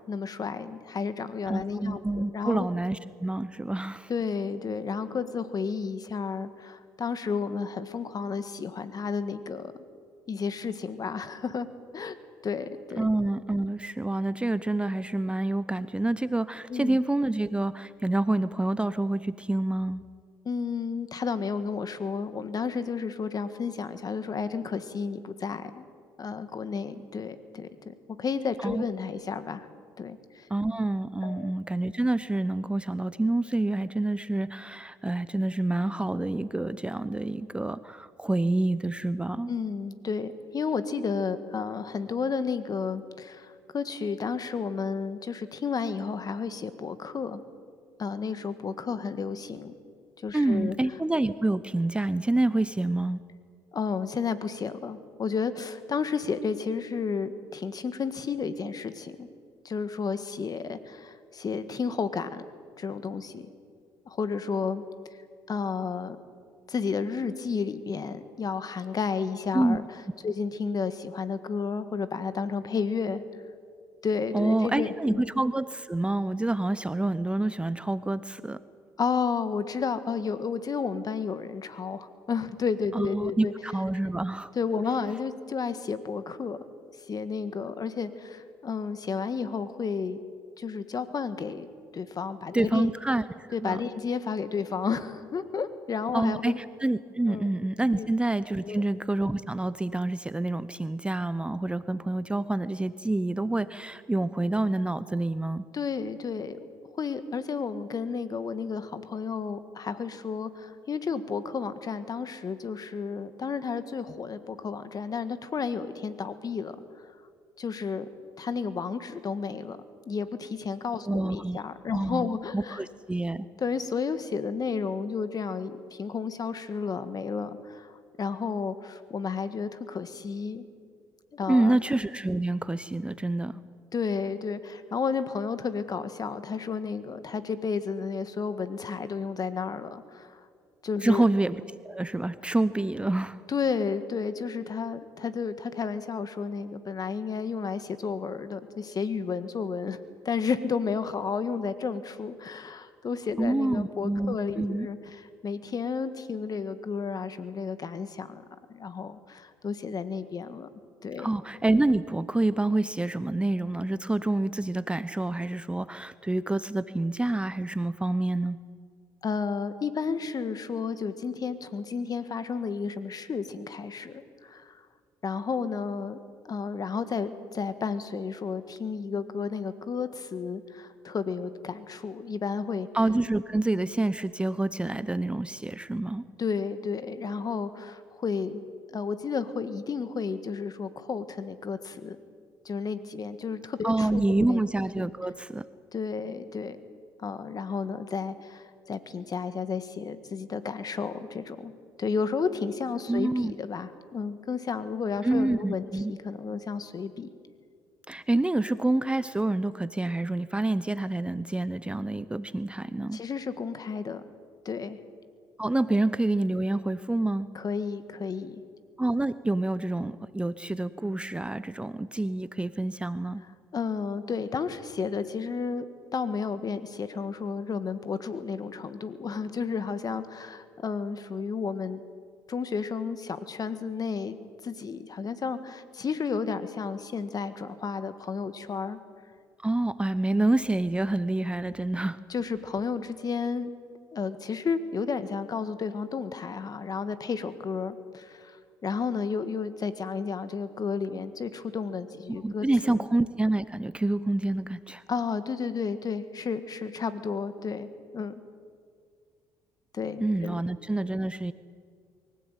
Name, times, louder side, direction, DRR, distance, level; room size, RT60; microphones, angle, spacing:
voice 1, 0.1-2.7 4.1-9.7 10.3-11.7 11.9-12.2 12.4-13.1 16.7-17.0 20.4-25.8 26.2-29.7 30.0-30.5 31.2-31.5 39.5-47.4 48.0-49.7 50.2-50.7 53.7-59.3 59.6-62.4 62.8-63.4 64.1-64.8 65.1-65.2 65.5-66.2 66.7-69.8 70.2-73.2 74.0-75.2 79.0-83.5 84.5-86.6 87.1-90.2 90.6-91.7 91.9-92.9 93.5-96.6 97.3-97.5 97.9-98.1 98.6-98.8 105.7-106.6 107.0-116.7 117.6-118.0 118.4-119.8 120.1-122.8 123.6-127.9 128.2-130.6 131.3-131.8 133.9-140.4 140.8-141.3 143.5-150.0 150.2-158.4 158.7-160.7 161.0-161.3 169.2-174.8 175.2-176.2 176.4-182.9 186.4-188.6 188.9-192.2 192.6-194.6 195.0-195.1 195.9-196.8 197.2-201.7 202.0-207.3 213.1-214.2 214.6-215.0 217.5-218.6 223.7-232.0 232.5-234.4 234.6-239.0 242.3-243.7 244.1-248.6 248.8-253.0 255.1-257.9 258.1-258.3 259.9-260.6, left 5 dB, 45° left, 11 dB, 1.7 m, -32 dB
voice 2, 1.5-4.1 13.0-20.0 28.6-28.8 30.5-39.5 50.3-53.2 69.5-69.8 74.3-78.6 82.9-84.5 92.5-93.8 96.1-105.6 121.1-121.6 121.9-123.5 131.5-133.6 141.0-143.4 153.4-154.9 161.2-168.6 182.9-186.2 193.8-195.6 203.1-203.5 205.2-206.1 208.1-213.2 215.6-217.5 219.0-223.4 239.6-242.2 252.3-255.0 260.2-261.5, right 2 dB, 10° right, 14 dB, 0.8 m, -27 dB
23.5 x 16.0 x 9.2 m, 2.1 s
supercardioid pair, 70°, 9 cm